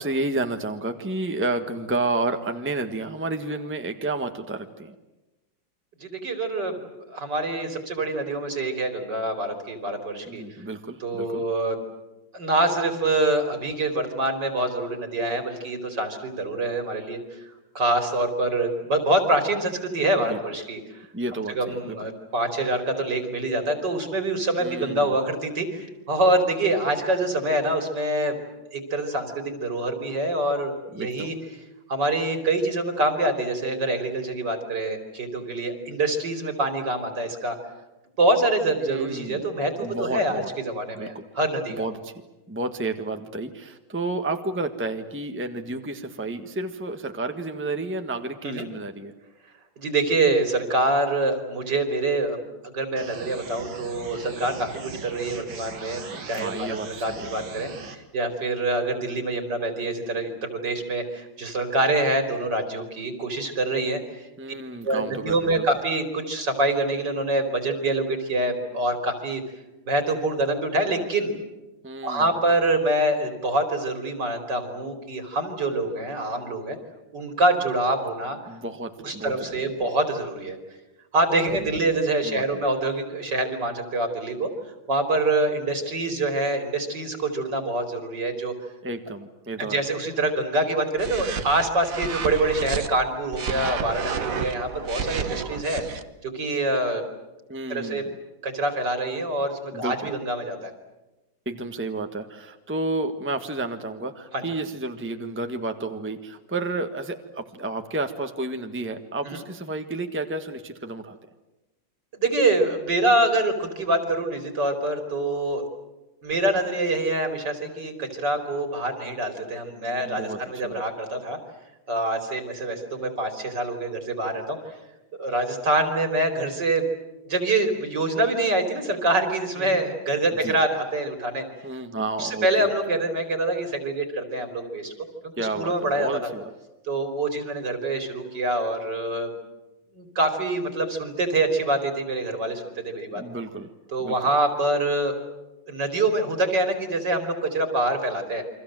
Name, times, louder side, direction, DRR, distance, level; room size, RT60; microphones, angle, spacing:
voice 1, 0.0-4.9 10.3-11.4 20.1-20.4 21.1-22.1 24.6-25.1 30.9-31.3 38.8-39.5 39.8-40.5 40.9-41.2 41.7-42.2 42.5-49.1 56.1-57.5 64.4-65.6 71.8-72.3 78.4-79.9 82.2-82.4 88.8-89.8 97.5-98.1 99.7-100.1 101.4-111.1 120.0-120.8 129.6-129.9 130.4-130.6 131.6-132.7 135.4-136.5 143.1-143.7 144.0-144.1, right 2 dB, 5° right, 6 dB, 1.4 m, -31 dB
voice 2, 6.0-10.4 11.0-11.8 12.3-17.4 17.7-21.1 21.5-28.4 28.7-31.3 31.9-37.6 38.2-41.8 48.4-48.7 49.8-64.0 64.8-69.4 69.9-71.4 72.0-76.8 77.1-78.4 79.0-80.6 81.1-84.5 84.9-88.5 89.6-95.8 96.2-97.1 97.7-98.0 98.4-100.7 104.3-104.5 109.3-109.4 112.1-115.6 116.2-121.4 121.9-124.8 125.2-126.9 127.3-131.4 132.2-134.9 135.2-136.1 136.9-139.3 139.9-143.2 143.9-145.2 145.7-148.4, right 2 dB, 65° right, 7 dB, 4.3 m, -25 dB
sound 1, 53.0-58.0, right 5 dB, 85° right, 2.9 m, -40 dB
sound 2, 91.0-92.9 93.3-96.0, right 6 dB, 50° right, 1.6 m, -31 dB
29.0 x 24.5 x 7.7 m, 1.0 s
omnidirectional pair, 2.1 m